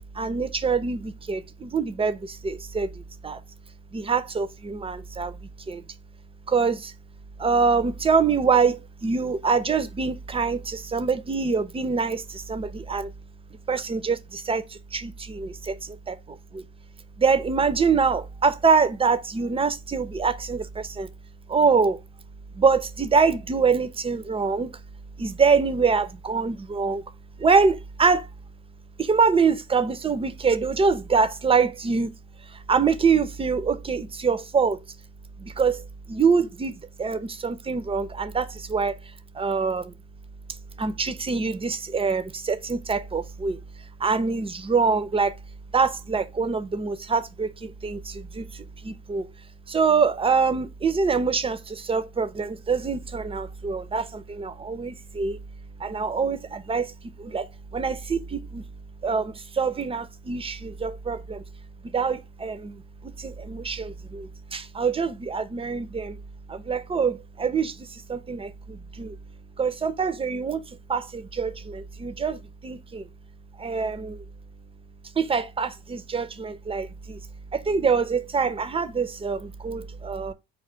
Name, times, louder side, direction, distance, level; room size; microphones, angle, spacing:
voice 1, 0.1-3.4 3.9-5.4 5.7-5.8 6.5-6.9 7.4-13.1 13.7-16.2 16.5-16.6 17.2-21.1 21.5-22.0 22.5-24.7 25.2-27.0 27.4-28.3 29.0-32.1 32.5-34.8 35.4-39.0 39.3-39.9 40.8-43.6 44.0-45.4 45.7-49.3 49.7-55.4 55.8-56.9 57.2-58.6 59.0-61.4 61.9-62.8 63.2-66.2 66.5-69.2 69.6-73.0 73.6-74.2 75.2-77.2 77.5-80.3, right 5 dB, 20° right, 0.5 m, -25 dB
4.9 x 2.2 x 4.3 m
supercardioid pair, 80°, 32 cm